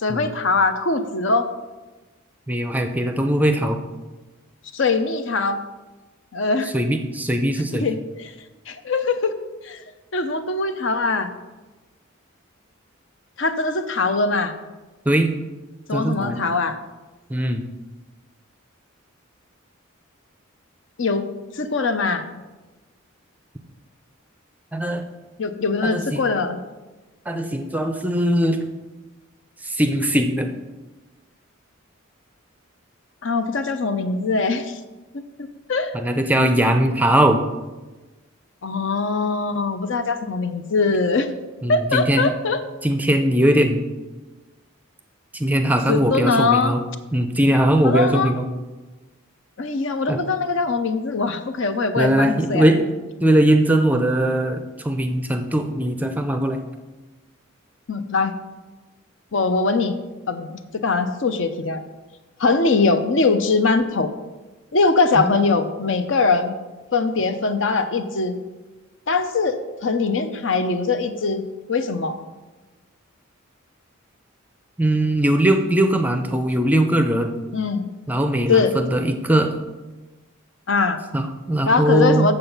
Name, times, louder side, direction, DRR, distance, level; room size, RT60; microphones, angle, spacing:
voice 1, 0.0-1.5 4.7-5.6 6.3-6.7 7.7-8.3 8.7-9.4 9.6-9.8 10.1-11.3 13.4-14.6 15.9-16.8 21.0-21.3 21.5-22.3 25.4-26.6 33.2-34.8 35.1-36.0 38.6-41.3 41.7-42.6 45.9-46.8 47.8-48.3 49.6-52.7 57.9-58.3 59.3-60.0 60.3-61.8 62.4-64.1 64.7-66.6 66.9-68.4 69.1-72.2 77.5-77.9 78.5-78.7 80.7-81.0 81.7-82.3, left 4 dB, 60° left, 9 dB, 0.6 m, -22 dB
voice 2, 2.5-3.8 6.7-7.9 15.1-15.3 15.9-16.4 17.3-17.6 24.7-25.0 25.8-26.2 27.3-28.6 29.6-30.5 35.9-37.4 41.6-42.3 42.8-43.9 45.3-46.8 47.1-48.4 50.1-50.2 52.0-52.9 53.2-56.6 65.2-65.3 74.8-77.4 78.1-79.5 81.1-82.3, right 1 dB, 5° right, 6 dB, 0.5 m, -20 dB
7.6 x 6.8 x 5.5 m, 1.2 s
head